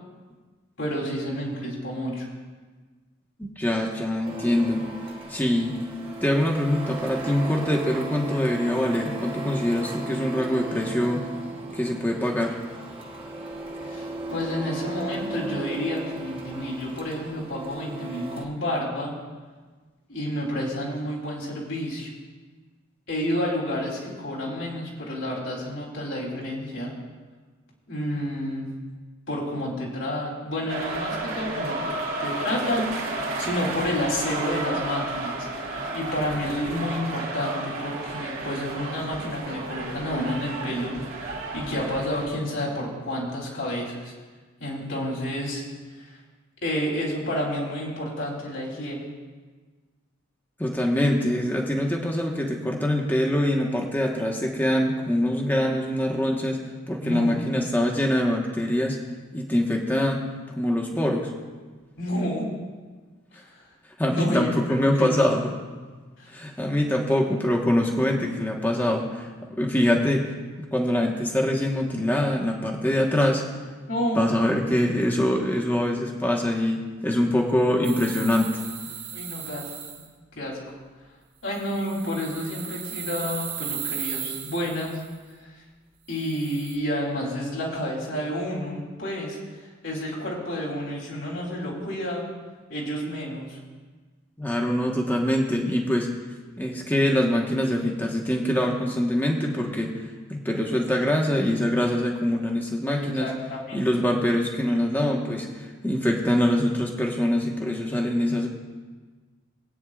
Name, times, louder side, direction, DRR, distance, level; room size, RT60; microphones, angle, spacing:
voice 1, 0.8-2.3 13.9-19.1 20.1-22.1 23.1-26.9 27.9-28.7 29.3-31.8 32.2-35.4 35.7-40.9 41.5-44.1 44.6-45.6 46.6-49.1 57.0-57.4 62.0-62.5 64.1-64.5 64.8-65.2 66.2-66.4 73.9-74.4 79.1-79.7 80.4-80.6 81.4-85.0 86.1-89.4 89.8-92.2 92.7-93.6 102.9-103.9, left 1 dB, 65° left, -3 dB, 3.3 m, -30 dB
voice 2, 3.4-4.9 5.3-5.8 6.2-11.2 11.7-12.6 50.6-56.6 56.9-59.0 59.3-60.2 60.6-61.3 64.0-65.5 66.3-69.3 69.6-70.3 70.6-73.4 74.1-78.6 94.4-96.2 96.6-100.0 100.3-103.3 103.7-108.5, left 1 dB, 10° left, 0 dB, 1.3 m, -24 dB
Printer, 4.2-18.4, right 2 dB, 25° right, 1.3 m, -36 dB
sound 1, 30.7-42.3, right 2 dB, 70° right, 2.5 m, -32 dB
sound 2, 77.8-80.1 81.5-85.1 86.1-86.8, right 9 dB, 50° right, 2.7 m, -36 dB
22.0 x 9.3 x 2.4 m, 1.4 s
head